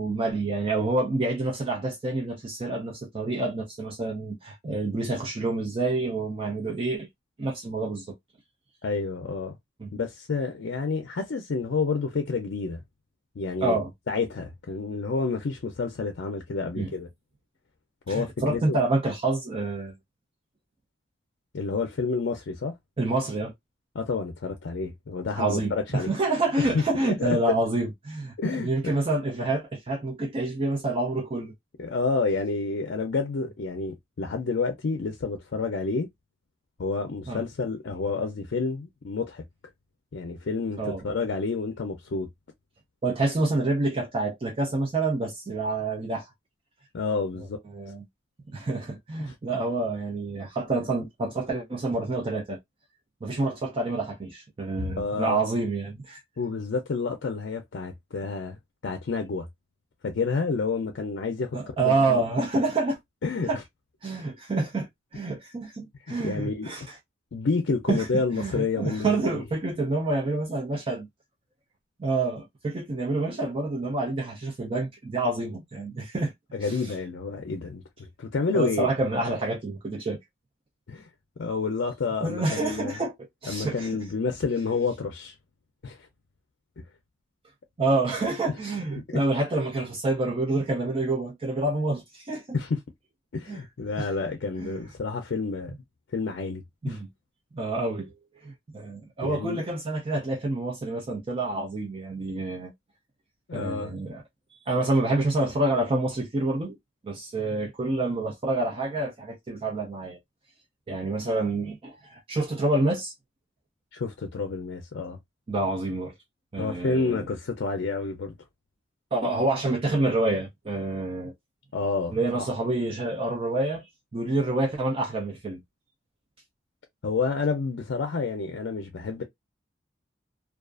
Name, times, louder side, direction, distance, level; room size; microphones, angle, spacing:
voice 1, 0.0-7.1 7.4-8.1 9.8-9.9 13.6-13.9 16.8-16.9 18.1-19.9 23.0-23.5 25.4-31.5 37.3-37.4 40.8-41.0 43.0-46.3 47.7-48.0 48.5-52.6 53.2-56.2 61.5-63.0 63.4-63.6 64.0-67.0 67.9-71.1 72.0-76.3 76.6-76.8 78.5-80.2 82.2-83.9 87.8-92.4 93.5-93.6 94.0-94.1 94.6-94.8 96.8-97.1 97.5-98.1 98.4-102.7 103.5-104.2 104.5-106.8 107.0-110.2 110.9-113.1 115.5-116.1 116.5-117.3 119.1-121.3 122.1-123.9 124.1-125.6, right 2 dB, 30° right, 0.4 m, -28 dB
voice 2, 8.8-9.6 10.0-12.8 13.4-13.8 14.1-17.1 18.1-18.8 21.5-22.7 23.9-26.1 26.7-27.3 28.4-28.9 31.8-36.1 36.8-39.4 40.1-42.3 46.9-47.6 49.3-49.4 55.0-55.4 56.4-58.6 58.8-59.5 60.0-62.2 63.2-63.5 66.1-66.7 67.3-69.4 76.5-77.8 78.2-78.9 80.9-81.1 81.4-83.0 83.5-85.3 85.8-86.0 89.0-89.2 92.5-92.8 93.3-95.7 96.1-97.0 99.2-99.6 103.5-103.9 113.9-115.2 116.6-118.4 121.7-122.1 122.4-122.5 127.0-129.2, left 4 dB, 60° left, 0.5 m, -29 dB
2.4 x 2.4 x 2.3 m
head